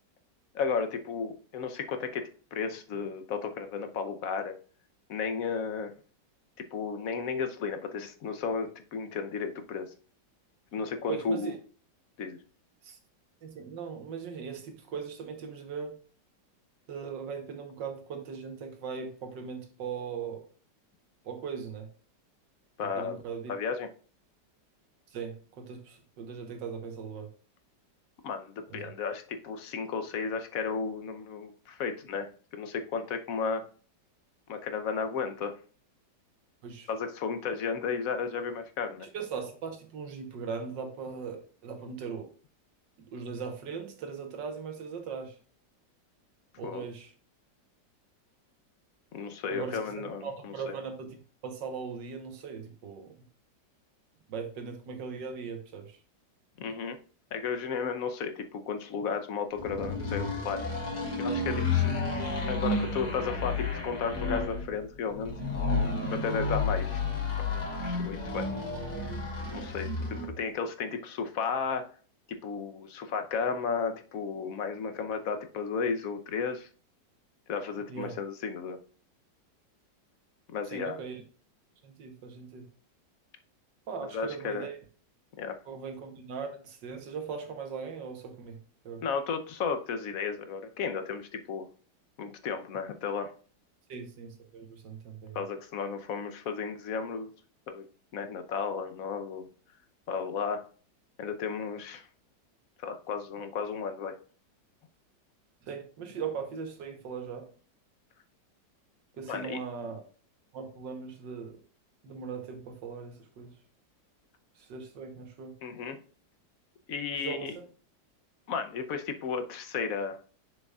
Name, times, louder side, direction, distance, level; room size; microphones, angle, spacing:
voice 1, 0.5-4.5 5.1-5.9 6.7-9.9 10.7-11.5 12.2-12.4 22.8-23.2 23.5-23.9 28.2-33.6 34.5-35.5 36.9-39.1 46.6-46.9 49.1-50.7 56.6-57.0 57.3-60.6 61.2-61.9 62.3-65.3 66.1-67.0 67.4-68.5 69.5-69.9 70.2-71.9 72.3-76.7 77.5-78.8 80.5-81.0 84.1-84.7 85.4-85.6 89.0-91.7 92.2-93.3 95.3-97.3 97.7-97.9 98.1-99.5 100.1-100.6 101.2-102.1 102.8-104.1 109.3-109.6 115.6-116.0 116.9-117.5 118.5-120.2, left 5 dB, 60° left, 1.1 m, -33 dB
voice 2, 11.1-11.6 12.8-13.0 13.4-16.0 16.9-20.5 21.3-21.9 22.8-23.5 25.1-27.3 28.7-28.8 36.6-36.9 39.0-42.3 43.1-45.4 46.6-47.1 49.5-53.1 54.3-56.0 77.9-78.2 80.7-81.2 81.8-82.7 83.9-84.7 85.7-88.6 88.9-89.0 93.9-95.4 105.6-107.5 109.2-110.0 110.5-111.6 112.0-113.5 114.6-115.5 117.1-117.7, right 6 dB, 85° right, 1.8 m, -39 dB
sound 1, 59.6-70.4, left 3 dB, 85° left, 3.5 m, -31 dB
6.9 x 6.6 x 2.3 m
omnidirectional pair, 1.9 m